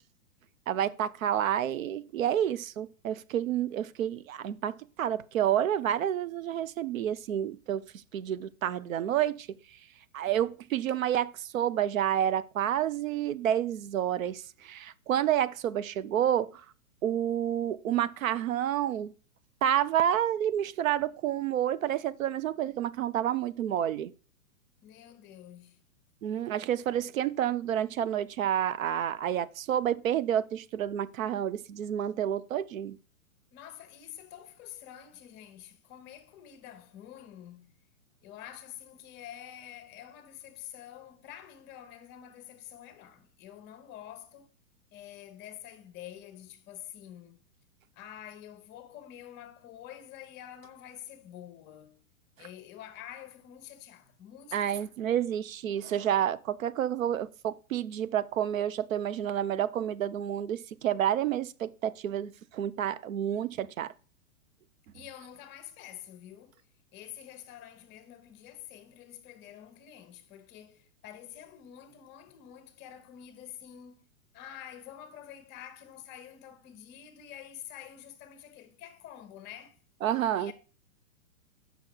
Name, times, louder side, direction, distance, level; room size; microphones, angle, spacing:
voice 1, 0.7-7.8 8.1-9.5 10.1-16.6 17.0-19.1 19.6-24.1 26.2-33.0 54.5-63.9 80.0-80.5, right 10 dB, 70° right, 0.6 m, -29 dB
voice 2, 24.8-25.9 33.5-37.8 38.2-44.5 44.9-47.4 47.9-52.0 52.4-54.9 64.9-66.7 66.9-74.1 74.3-79.8 80.3-80.5, left 11 dB, 25° left, 0.8 m, -48 dB
7.3 x 5.9 x 3.8 m
hypercardioid pair, 125°, 42 cm